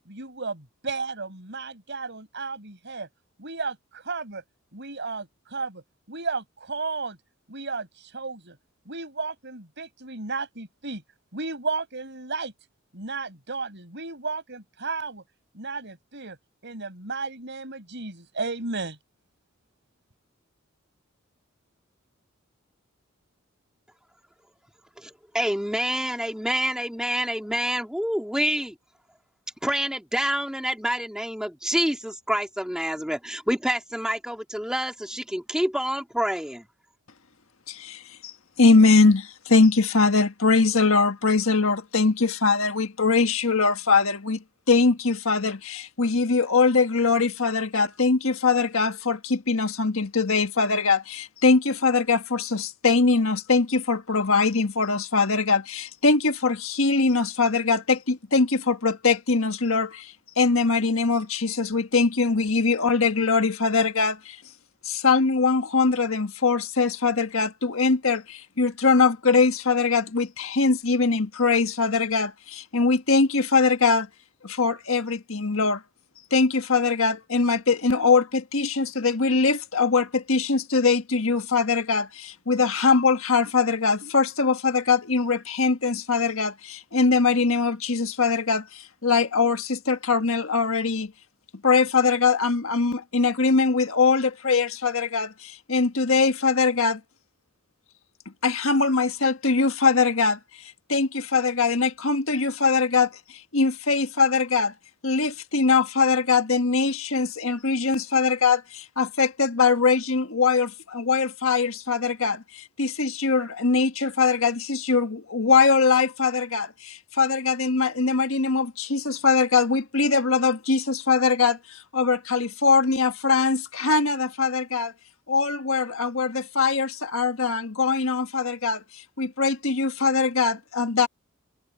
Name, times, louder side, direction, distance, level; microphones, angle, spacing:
voice 1, 0.1-3.1 3.4-4.4 4.7-5.8 6.1-7.2 7.5-8.6 8.9-11.0 11.3-12.5 12.9-15.2 15.5-16.4 16.6-19.0, right 4 dB, 55° right, 7.7 m, -33 dB
voice 2, 25.0-28.7 29.6-36.6, equal, 5° right, 1.8 m, -27 dB
voice 3, 37.7-38.3 38.6-64.4 64.8-74.1 74.4-75.8 76.3-91.1 91.6-97.0 98.4-104.7 105.0-124.9 125.3-131.1, left 4 dB, 75° left, 1.6 m, -22 dB
head